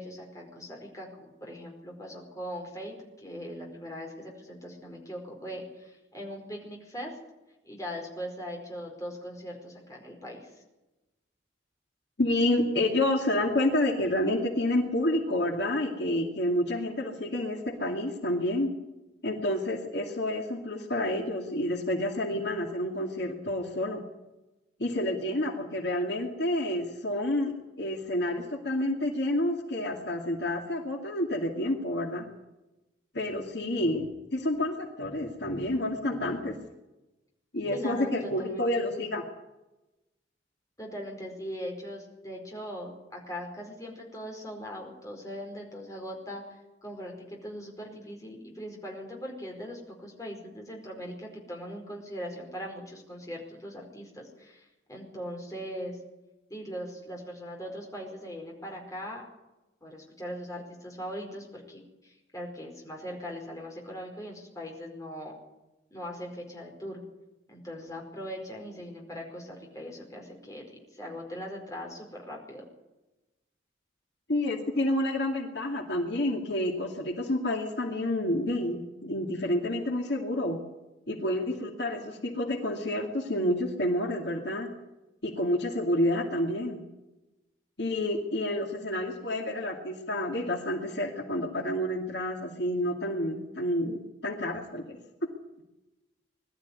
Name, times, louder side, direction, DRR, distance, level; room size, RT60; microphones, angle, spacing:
voice 1, 0.0-7.1 7.6-10.6 37.7-38.7 40.8-46.4 46.8-56.0 56.5-59.2 59.8-65.4 65.9-67.0 67.5-72.6, equal, 15° left, 0 dB, 4.9 m, -40 dB
voice 2, 12.2-18.7 19.2-24.0 24.8-32.2 33.1-36.6 37.5-39.2 74.3-80.6 81.1-84.7 85.2-86.8 87.8-95.0, left 1 dB, 65° left, 2 dB, 2.4 m, -29 dB
22.0 x 13.0 x 9.6 m, 1.0 s
head